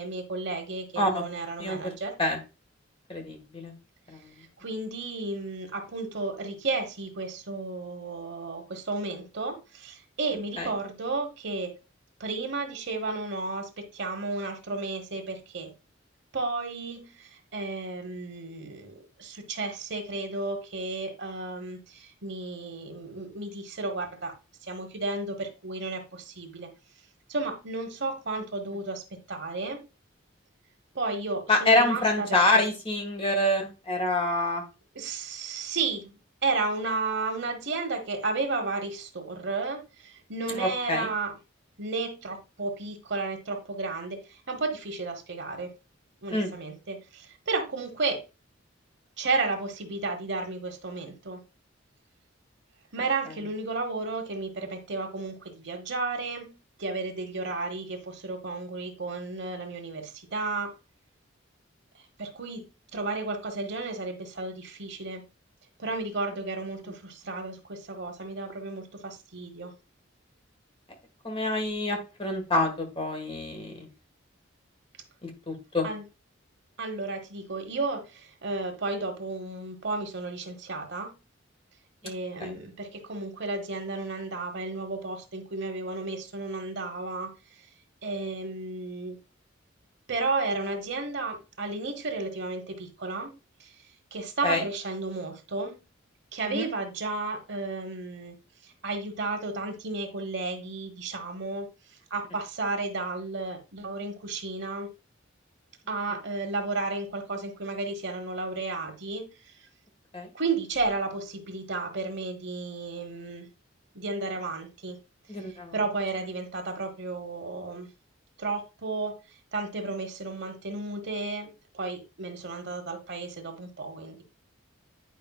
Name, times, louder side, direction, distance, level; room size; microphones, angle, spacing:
voice 1, 0.0-2.2 4.4-11.7 12.2-15.7 16.3-24.3 24.6-26.7 27.3-29.8 30.9-32.6 34.9-36.1 36.4-41.3 41.8-45.7 46.2-48.2 49.2-51.4 52.9-56.5 56.8-60.7 62.2-62.6 62.9-65.2 65.8-69.7 75.8-76.0 76.8-81.1 82.0-87.3 88.0-89.2 90.1-93.3 93.6-93.7 94.1-95.8 96.3-98.3 98.6-101.7 102.1-104.9 105.9-109.3 110.3-113.5 113.9-115.0 115.4-117.9 118.4-119.2 119.5-124.2, right 3 dB, 60° right, 1.2 m, -33 dB
voice 2, 3.1-3.7 4.1-4.3 10.6-10.7 31.5-34.6 40.6-41.1 46.3-46.5 71.2-73.7 75.2-75.9 82.0-82.5 94.4-94.6 96.5-96.7 110.1-110.3 115.3-115.7, left 2 dB, 30° left, 1.5 m, -26 dB
9.4 x 5.1 x 2.3 m
head